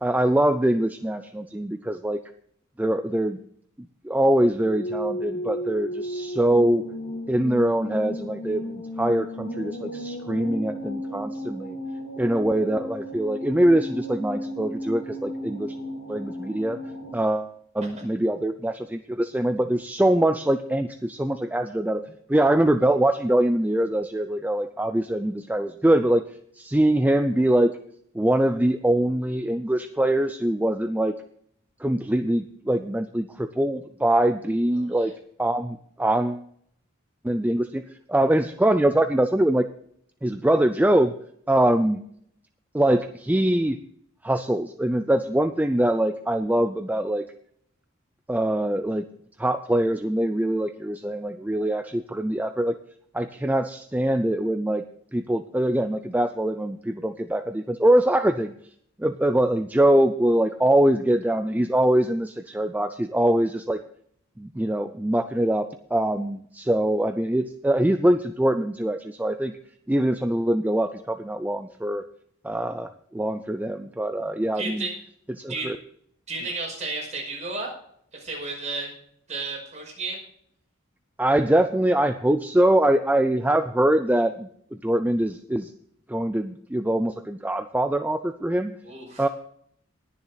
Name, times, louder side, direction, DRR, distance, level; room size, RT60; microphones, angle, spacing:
voice 1, 0.0-2.2 2.8-3.4 4.0-6.8 7.3-11.8 12.2-15.8 16.1-16.8 17.1-22.0 22.3-26.2 26.6-27.7 28.1-31.1 31.8-35.1 35.4-36.4 37.2-37.8 38.1-39.7 40.2-41.1 41.5-42.0 42.7-43.8 44.2-47.2 48.3-49.1 49.4-52.8 53.1-54.8 55.1-58.5 59.0-63.8 64.4-69.5 69.9-72.0 72.4-74.9 75.4-75.8 81.2-84.5 84.8-85.7 86.1-88.7 89.2-89.3, right 1 dB, 10° right, 8 dB, 0.4 m, -23 dB
sound 1, 4.6-17.2, equal, 70° left, 2.8 m, -34 dB
voice 2, 34.7-35.1 74.5-74.9 75.5-75.7 76.3-77.7 78.1-78.9 79.3-80.2 88.8-89.3, right 3 dB, 35° right, 0 dB, 5.4 m, -32 dB
20.0 x 7.2 x 4.0 m, 0.66 s
head